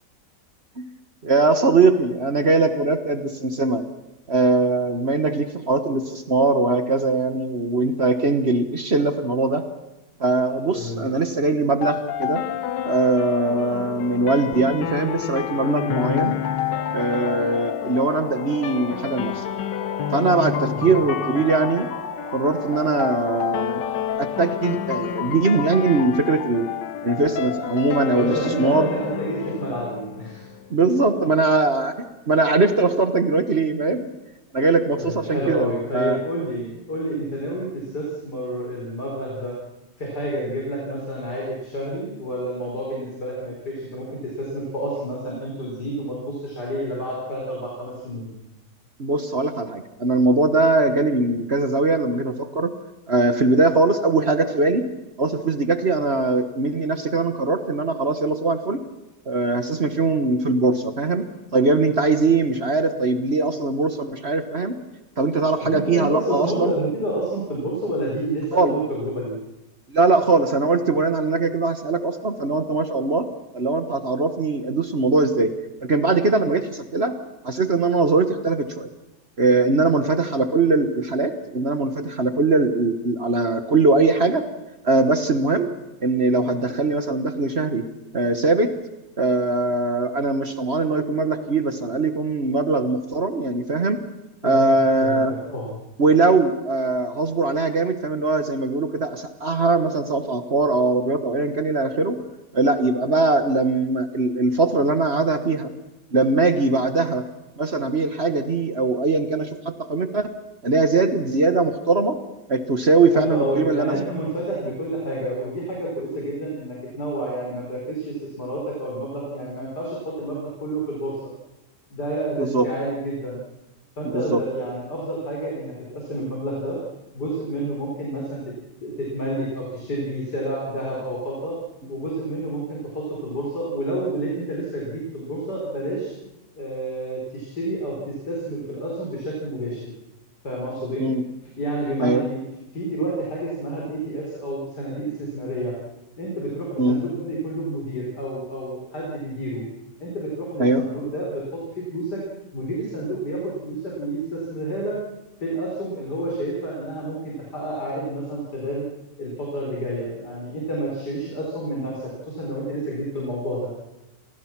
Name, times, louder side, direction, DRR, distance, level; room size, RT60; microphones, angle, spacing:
voice 1, 1.2-3.8 4.3-9.6 10.2-12.4 12.8-16.3 16.9-19.4 20.1-21.9 22.3-23.8 24.2-26.7 27.0-28.9 30.7-31.9 32.3-34.1 34.5-36.2 49.0-52.7 53.1-54.8 55.2-58.8 59.3-64.8 65.2-66.7 68.5-68.8 69.9-73.3 73.5-75.5 75.8-77.1 77.4-78.9 79.4-84.4 84.8-85.7 86.0-87.8 88.1-88.7 89.2-94.0 94.4-95.3 96.0-102.2 102.5-105.7 106.1-107.2 107.6-110.3 110.6-112.2 112.5-114.0 122.4-122.7 124.1-124.4 141.0-141.2 142.0-142.2 146.8-147.0 150.6-150.8, right 3 dB, 40° right, 9 dB, 1.4 m, -21 dB
voice 2, 10.7-11.1 20.6-21.0 28.0-30.5 30.8-31.2 34.9-39.6 40.0-48.3 65.6-69.4 94.4-94.7 95.0-95.8 113.1-121.3 121.9-123.4 124.0-126.8 127.1-128.5 128.8-131.6 131.9-136.1 136.6-139.8 140.4-141.1 141.6-142.4 142.7-145.8 146.2-149.6 150.0-152.2 152.5-155.0 155.4-158.8 159.2-163.7, right 1 dB, 70° left, -2 dB, 5.3 m, -29 dB
sound 1, 11.8-30.8, left 10 dB, 85° left, 1.6 m, -29 dB
sound 2, 16.7-24.0, right 1 dB, 25° right, 4.6 m, -39 dB
28.0 x 19.0 x 6.0 m, 1.0 s
omnidirectional pair, 1.8 m